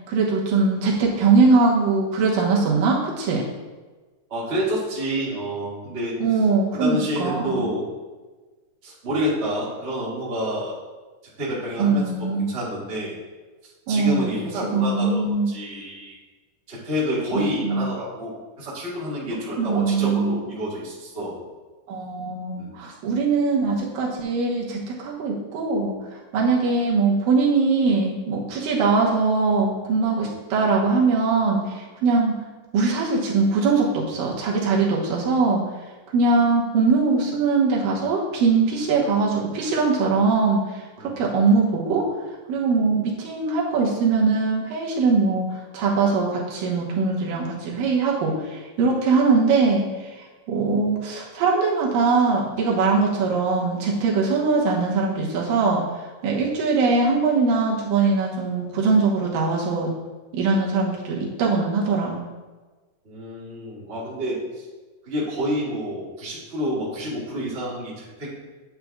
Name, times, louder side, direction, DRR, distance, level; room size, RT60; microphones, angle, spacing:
voice 1, 0.1-3.5 6.2-7.6 11.8-12.5 13.9-14.4 14.7-15.6 17.6-17.9 19.6-20.4 21.9-32.4 32.7-35.6 36.1-42.1 42.5-55.8 56.2-59.9 60.3-62.2, right 4 dB, 80° right, -4 dB, 2.8 m, -21 dB
voice 2, 4.3-6.1 6.8-7.8 8.8-10.7 11.4-12.0 12.4-13.1 13.9-16.2 16.7-21.3 22.6-22.7 41.0-41.1 63.0-64.6 65.0-68.3, equal, 25° right, -7 dB, 1.7 m, -28 dB
9.2 x 7.6 x 2.4 m, 1.3 s
omnidirectional pair, 4.0 m